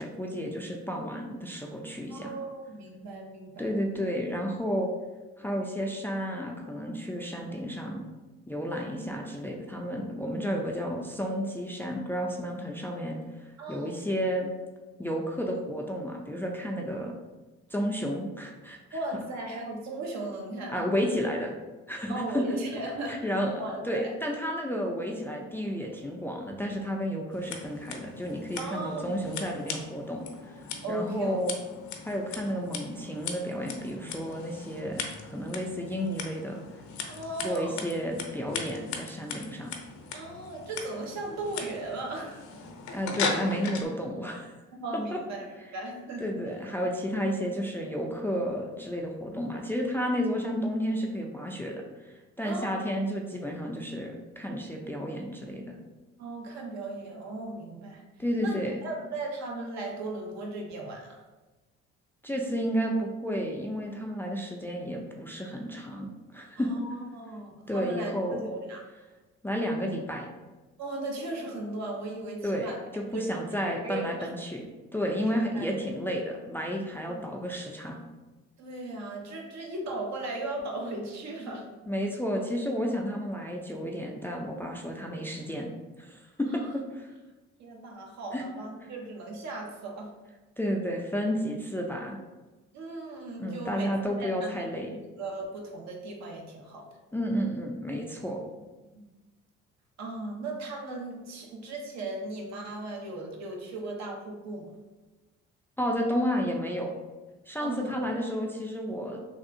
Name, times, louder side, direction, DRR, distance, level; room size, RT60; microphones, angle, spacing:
voice 1, 0.0-2.3 3.6-4.9 5.4-8.0 8.5-13.2 13.7-14.5 15.0-17.1 17.7-19.0 20.7-21.6 21.9-22.5 22.8-30.3 30.9-31.6 32.1-35.0 35.3-36.6 37.4-39.7 42.9-44.5 45.1-45.2 46.2-55.8 58.2-58.8 62.2-66.7 67.7-68.4 69.4-70.3 72.4-72.7 72.9-74.6 74.9-78.0 81.9-85.7 86.0-87.1 88.3-88.4 90.6-92.2 93.4-94.9 97.1-98.4 105.8-107.0 107.5-109.2, equal, 5° left, 1 dB, 0.4 m, -32 dB
voice 2, 2.1-3.7 13.6-14.0 18.9-20.9 22.1-24.1 28.6-29.5 30.8-31.4 37.1-37.9 40.1-42.4 44.7-46.5 52.4-53.0 56.2-58.0 58.4-61.2 66.6-68.8 70.8-72.8 73.1-74.3 75.2-75.7 77.0-77.2 78.6-81.7 86.5-86.7 87.6-90.1 92.7-93.9 94.2-94.7 95.2-96.9 98.9-99.0 100.0-104.7 107.6-108.1, right 2 dB, 60° right, 0 dB, 0.9 m, -37 dB
Scissors, 27.3-43.9, left 5 dB, 65° left, 0.6 m, -39 dB
3.4 x 2.4 x 2.7 m, 1.2 s
hypercardioid pair, 60°, 31 cm